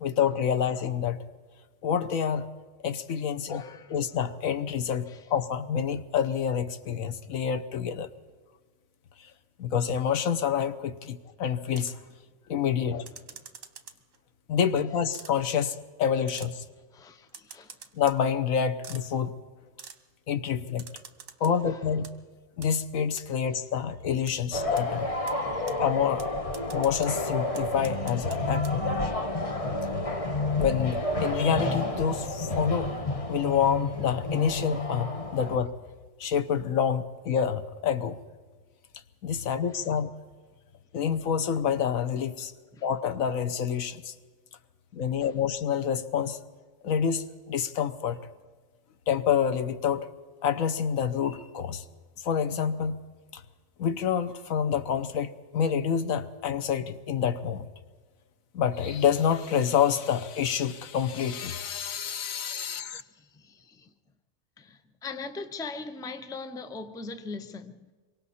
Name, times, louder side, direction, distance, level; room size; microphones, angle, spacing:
voice 1, 0.0-1.2 1.8-2.5 2.8-3.6 3.9-8.1 9.2-9.3 9.6-12.0 12.5-13.0 14.5-16.6 17.9-19.4 20.3-20.9 21.4-22.1 22.6-25.1 25.8-26.3 26.7-28.9 30.6-32.9 33.3-35.8 36.2-38.2 39.2-40.1 40.9-42.5 42.8-44.1 44.9-46.4 46.8-48.2 49.1-50.1 50.4-51.8 52.2-53.0 53.3-53.4 53.8-57.7 58.5-63.0, left 8 dB, 85° left, 1.3 m, -27 dB
voice 2, 3.5-3.9 5.1-5.3 16.9-17.8 21.6-21.8 25.5-25.7 26.5-26.8 29.2-29.5 42.7-42.9 63.0-63.9 64.6-67.9, left 4 dB, 5° left, 0.5 m, -41 dB
sound 1, 11.7-12.1 13.1-14.2 15.1-15.3 16.3-16.5 17.3-18.2 18.8-19.0 19.8-20.0 20.8-21.5 21.9-22.1 22.6-22.7 23.2-23.3 24.3-24.4 24.8-24.9 25.3-25.4 25.7-25.8 26.2-26.3 26.5-27.1 27.5-28.4 28.6-28.7, right 6 dB, 75° right, 1.6 m, -45 dB
sound 2, 24.5-35.6, left 2 dB, 25° left, 1.3 m, -30 dB
26.5 x 23.5 x 4.2 m
omnidirectional pair, 1.4 m